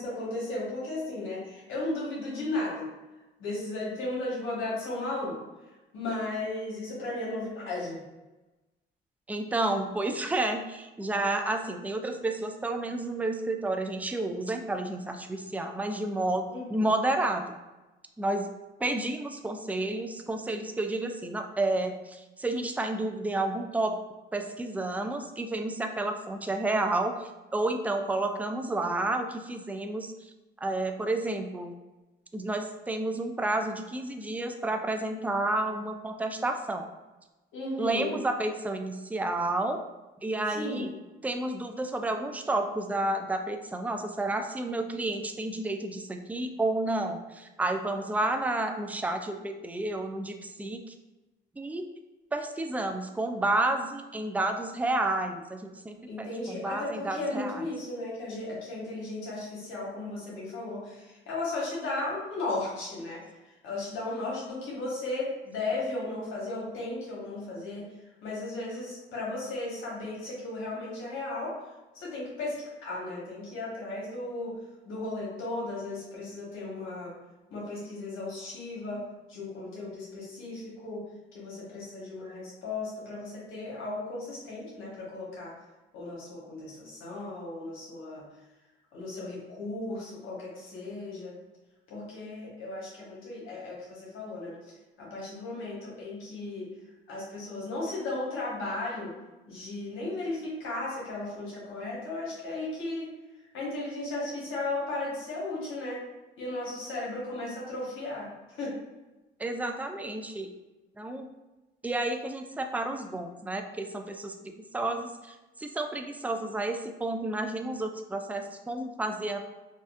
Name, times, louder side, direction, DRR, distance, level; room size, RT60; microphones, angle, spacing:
voice 1, 0.0-2.9 3.4-5.4 5.9-8.0 16.5-16.9 37.5-38.2 40.5-40.9 56.1-67.9 68.2-71.5 71.9-74.6 74.8-77.1 77.5-85.5 85.9-88.3 88.9-91.3 91.9-96.7 97.1-99.1 99.5-103.1 103.4-106.0 106.4-108.8, left 2 dB, 85° left, -5 dB, 1.3 m, -35 dB
voice 2, 9.3-17.6 18.2-18.5 18.8-24.0 24.3-30.3 30.6-31.7 32.3-36.9 37.8-39.8 40.2-40.9 41.2-50.9 51.6-51.9 52.3-57.6 109.4-110.5 111.0-111.3 111.8-119.4, right 2 dB, 10° right, 5 dB, 0.3 m, -31 dB
4.1 x 2.3 x 2.5 m, 1.1 s
cardioid pair, 90°, 20 cm